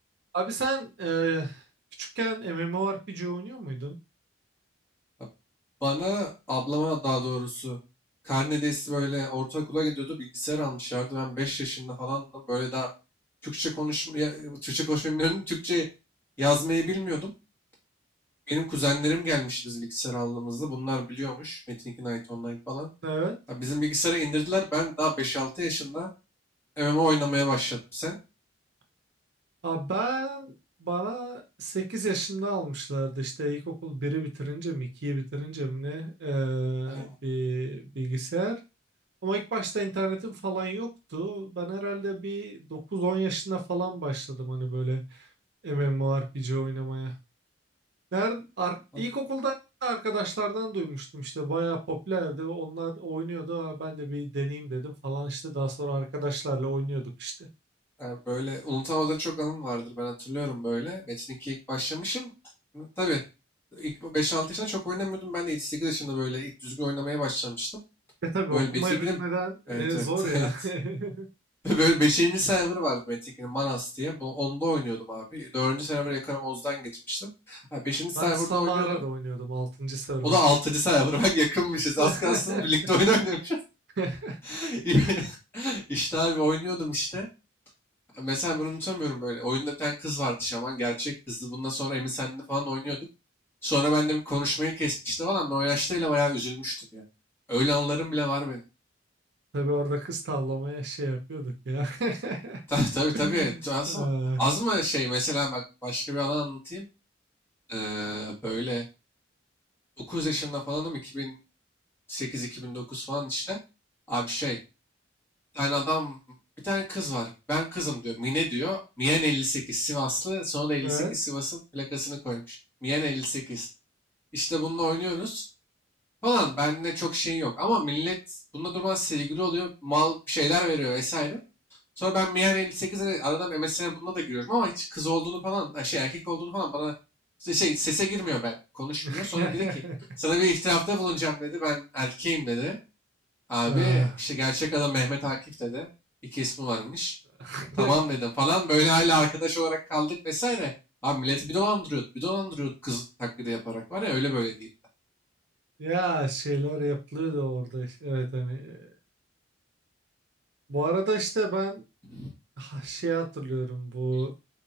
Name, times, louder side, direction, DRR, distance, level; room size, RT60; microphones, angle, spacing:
voice 1, 0.3-1.6 2.0-4.0 23.0-23.4 29.6-30.5 30.8-38.6 39.2-45.0 45.6-47.1 48.1-57.3 68.2-71.3 78.2-80.4 82.0-82.6 84.0-84.4 84.9-85.1 99.5-102.6 103.1-103.6 103.9-104.4 120.8-121.1 139.0-140.0 143.7-144.1 147.4-147.9 155.8-158.8 160.7-161.8 162.6-164.3, right 2 dB, 65° right, 4 dB, 0.6 m, -30 dB
voice 2, 5.8-7.8 8.2-12.9 13.4-15.8 16.4-17.3 18.5-22.9 23.5-26.1 26.8-28.2 36.9-37.1 48.9-49.0 58.0-62.3 62.7-63.2 63.7-67.7 68.5-69.2 69.7-70.5 71.6-79.0 80.2-83.6 84.4-87.3 88.1-93.0 93.6-97.0 97.5-98.6 102.7-104.0 104.4-106.9 107.7-108.8 110.1-111.4 112.1-113.6 114.1-114.6 115.5-116.2 116.6-122.6 122.8-123.7 124.3-125.4 126.2-131.4 132.0-136.9 137.4-139.6 140.2-142.8 143.5-145.9 146.3-147.1 147.8-150.7 151.0-154.7 162.1-162.3, left 1 dB, 10° left, -4 dB, 1.7 m, -28 dB
3.5 x 2.9 x 2.7 m, 0.27 s
head